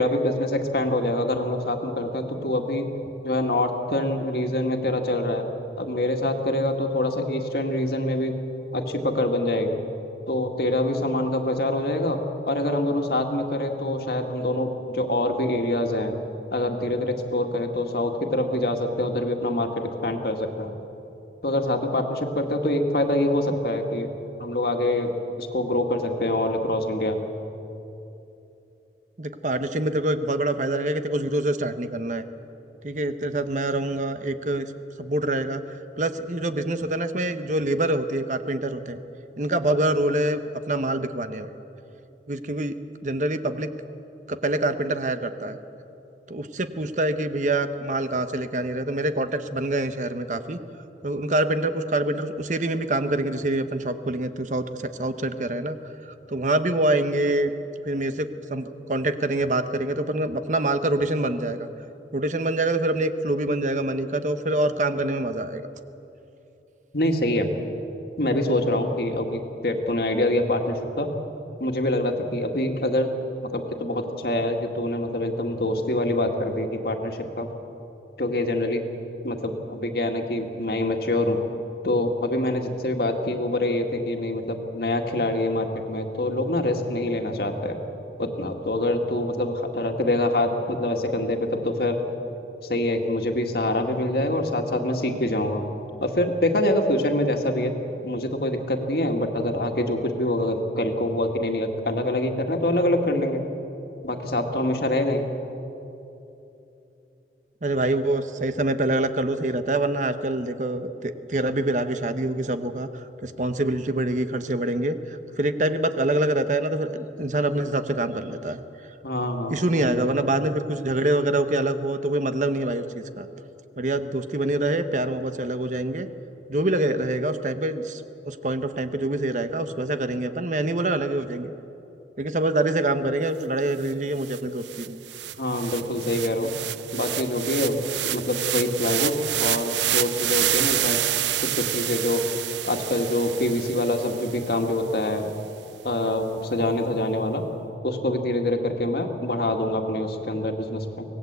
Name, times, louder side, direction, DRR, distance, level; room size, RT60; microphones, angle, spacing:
voice 1, 0.0-2.9 3.2-5.5 5.8-8.4 8.7-9.8 10.3-12.2 12.5-16.2 16.5-20.7 21.4-24.1 24.4-27.2 66.9-67.5 68.2-71.1 71.6-73.1 73.4-77.5 78.2-78.8 79.2-81.4 81.8-87.8 88.2-92.0 92.7-95.7 96.0-97.7 98.0-103.4 104.0-105.3 119.0-120.1 135.3-136.5 136.9-141.0 141.4-142.3 142.6-145.3 145.8-147.5 147.8-151.0, left 1 dB, 60° left, 4 dB, 2.1 m, -25 dB
voice 2, 29.2-32.3 32.8-34.7 35.0-35.6 36.0-39.0 39.4-41.5 42.3-42.8 43.0-43.7 44.3-45.6 46.3-50.6 51.0-55.8 56.3-57.5 57.8-61.7 62.1-65.6 107.6-118.6 119.5-123.3 123.8-126.1 126.5-131.5 132.2-135.0, right 1 dB, 45° right, 10 dB, 1.0 m, -25 dB
sound 1, 133.9-134.0 134.2-144.6, right 13 dB, 85° right, 0.5 m, -28 dB
25.0 x 19.0 x 8.2 m, 2.9 s
head